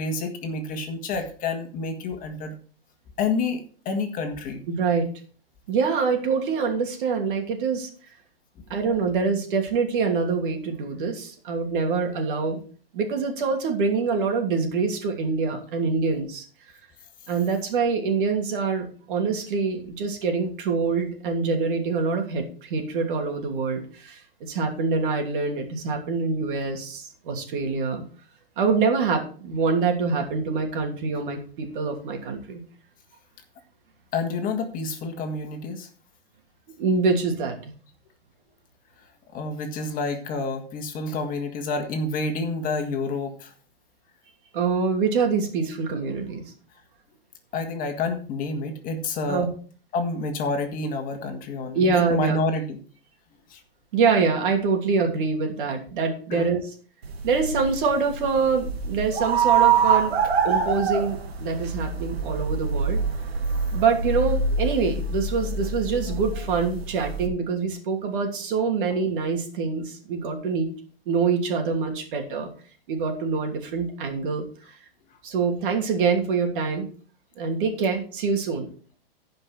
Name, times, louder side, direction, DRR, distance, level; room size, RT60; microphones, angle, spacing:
voice 1, 0.0-2.6 3.2-4.6 34.1-35.9 39.3-43.5 47.5-49.5 49.9-52.8 53.5-53.6 56.3-56.5 68.9-69.0, left 3 dB, 30° left, 5 dB, 1.7 m, -28 dB
voice 2, 4.7-5.1 5.7-7.9 8.7-12.6 12.9-16.4 17.3-28.0 28.6-32.6 36.8-37.7 44.5-46.4 49.3-49.5 51.7-52.4 53.9-56.6 57.2-60.2 60.4-63.0 63.7-70.7 71.1-72.5 72.9-74.5 75.2-76.9 77.4-78.7, right 5 dB, 60° right, 3 dB, 2.9 m, -25 dB
sound 1, 57.0-67.3, right 5 dB, 90° right, 2.0 m, -25 dB
15.0 x 5.4 x 4.5 m, 0.42 s
hypercardioid pair, 125°, 30 cm